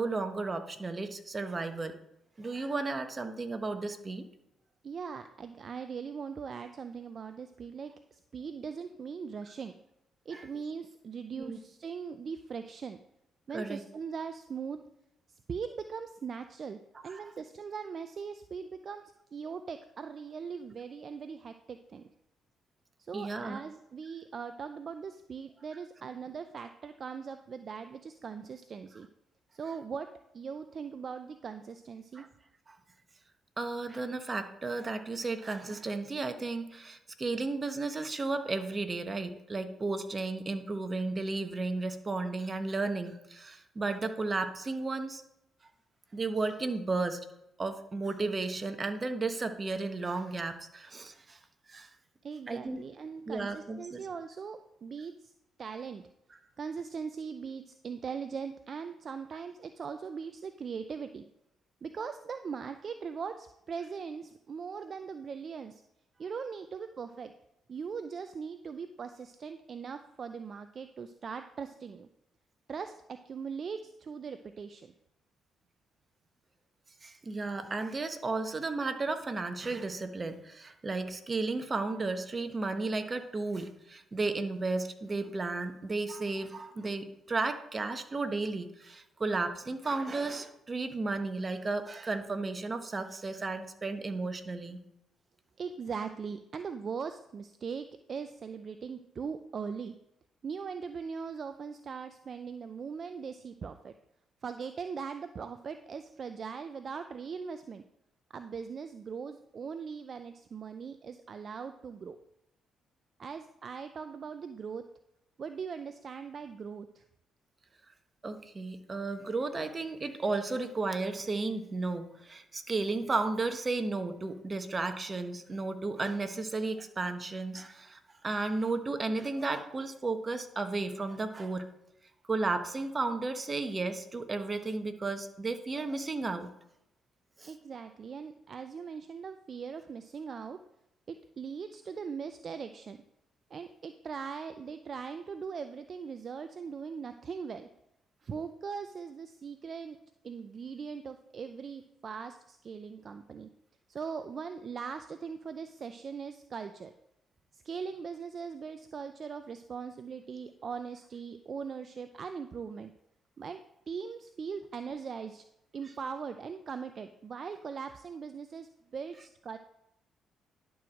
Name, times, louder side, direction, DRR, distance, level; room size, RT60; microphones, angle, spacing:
voice 1, 0.0-2.0 2.4-4.3 10.3-10.4 11.4-11.6 13.5-13.8 17.1-17.3 23.1-23.6 32.1-32.3 32.7-32.8 33.6-45.2 46.1-47.3 47.6-51.4 51.7-51.9 52.5-52.8 53.3-54.1 77.0-94.8 118.2-131.6 132.3-136.5 137.4-137.5, right 3 dB, 35° right, 8 dB, 1.1 m, -34 dB
voice 2, 4.8-9.7 10.3-13.0 13.5-14.8 15.3-19.0 19.3-22.1 23.0-29.1 29.5-32.3 52.2-55.3 55.6-56.1 56.6-61.2 61.8-65.8 66.2-67.3 67.7-72.1 72.7-74.9 95.6-99.9 100.4-103.9 104.4-107.8 108.3-112.2 113.2-114.8 115.4-117.0 137.5-140.6 141.1-143.0 143.5-147.7 148.2-150.0 150.2-153.5 153.9-156.9 157.5-162.9 163.4-165.4 165.7-169.6, right 6 dB, 55° right, 9 dB, 0.5 m, -40 dB
11.0 x 4.7 x 6.4 m, 0.83 s
supercardioid pair, 55°, 0 cm